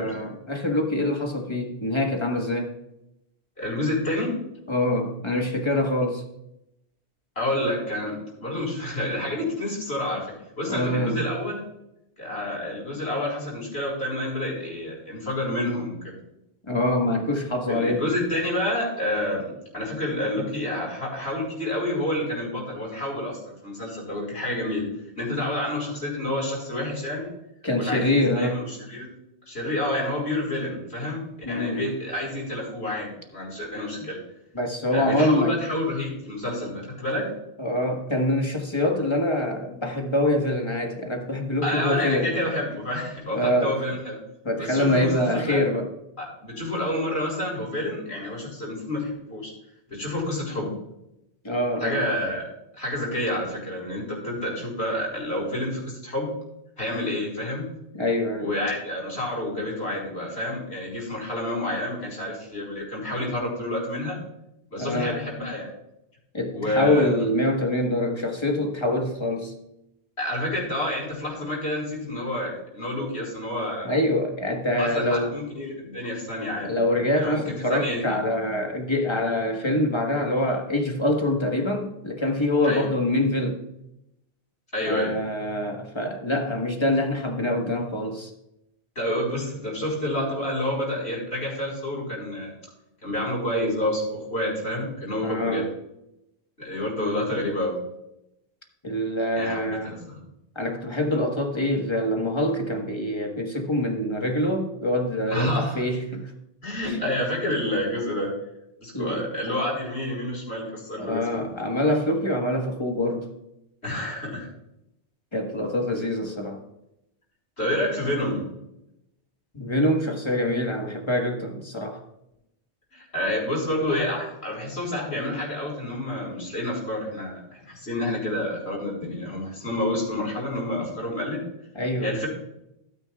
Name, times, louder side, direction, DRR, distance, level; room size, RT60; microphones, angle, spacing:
voice 1, 0.0-2.7 4.7-6.2 10.7-11.2 16.7-18.0 27.6-28.6 31.4-32.0 34.0-34.1 34.5-35.6 37.6-42.3 43.3-44.0 44.4-45.9 51.4-52.1 58.0-58.5 64.8-65.2 66.3-69.5 73.8-75.4 76.6-83.6 84.9-88.3 95.2-95.7 98.8-99.9 100.5-106.3 106.9-107.0 108.9-109.2 111.0-113.3 115.3-116.6 119.5-122.0 131.7-132.3, left 1 dB, 25° left, 2 dB, 1.4 m, -25 dB
voice 2, 3.6-4.4 7.4-11.6 12.2-16.1 17.7-24.9 25.2-27.3 27.8-29.1 29.5-34.2 34.9-37.3 41.6-44.2 44.6-45.6 46.2-49.5 49.9-50.7 51.8-52.4 52.8-56.3 56.8-57.7 58.4-64.2 64.7-65.7 66.5-67.2 70.2-73.9 74.8-76.7 77.1-77.4 77.7-78.1 82.6-82.9 84.7-85.2 88.9-92.5 93.0-95.7 96.6-97.8 99.4-100.2 105.3-105.8 106.6-108.3 108.8-111.7 113.8-114.5 117.6-118.5 122.9-131.4 132.0-132.3, left 1 dB, 70° left, -3 dB, 4.7 m, -29 dB
17.0 x 9.3 x 2.3 m, 0.85 s
omnidirectional pair, 1.1 m